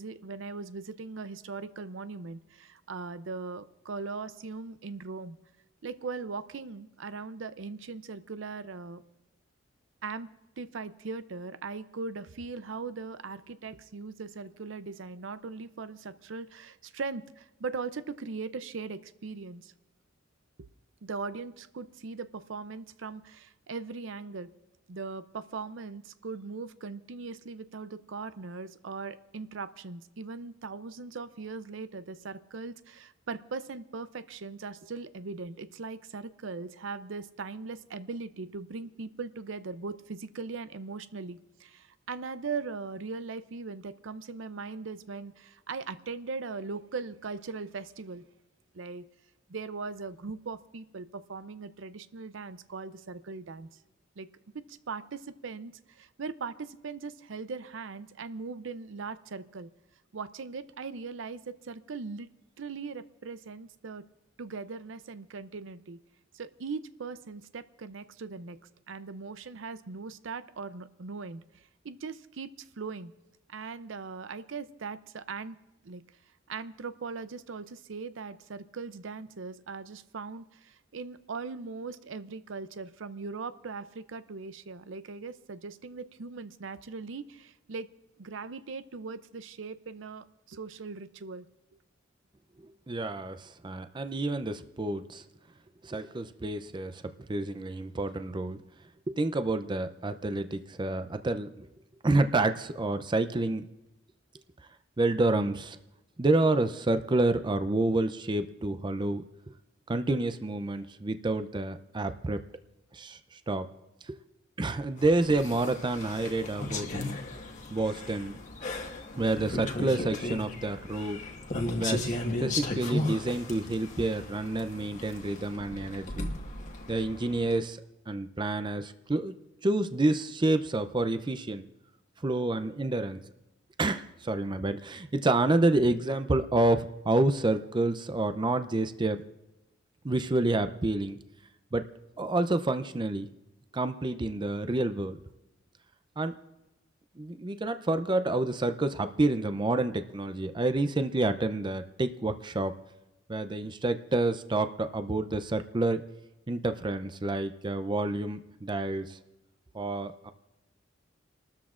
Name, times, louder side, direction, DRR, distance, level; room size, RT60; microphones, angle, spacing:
voice 1, 0.0-5.4 5.8-9.0 10.0-10.3 10.6-19.7 21.0-24.5 24.9-48.2 48.7-49.0 49.5-53.7 54.2-54.3 54.5-59.7 60.1-62.3 62.6-64.0 64.4-66.0 66.3-68.6 68.9-73.1 73.5-75.6 75.8-76.0 76.5-87.9 88.2-91.5, right 4 dB, 75° right, 13 dB, 0.6 m, -39 dB
voice 2, 92.9-95.2 95.8-97.0 97.3-98.6 99.1-101.6 102.0-103.7 105.0-105.8 106.2-109.2 109.9-112.4 112.9-113.7 114.1-114.2 114.6-117.2 117.7-118.4 119.1-121.2 121.8-126.3 126.9-127.8 128.1-129.3 129.6-131.7 132.2-133.2 133.8-139.2 140.0-141.2 141.7-141.8 142.2-143.3 143.7-145.2 146.2-146.4 147.2-152.7 153.3-156.0 156.5-159.2 159.7-160.3, right 2 dB, 25° right, 10 dB, 0.5 m, -28 dB
sound 1, 115.0-127.6, left 2 dB, 40° left, 1.3 m, -36 dB
30.0 x 13.0 x 2.5 m, 0.97 s
head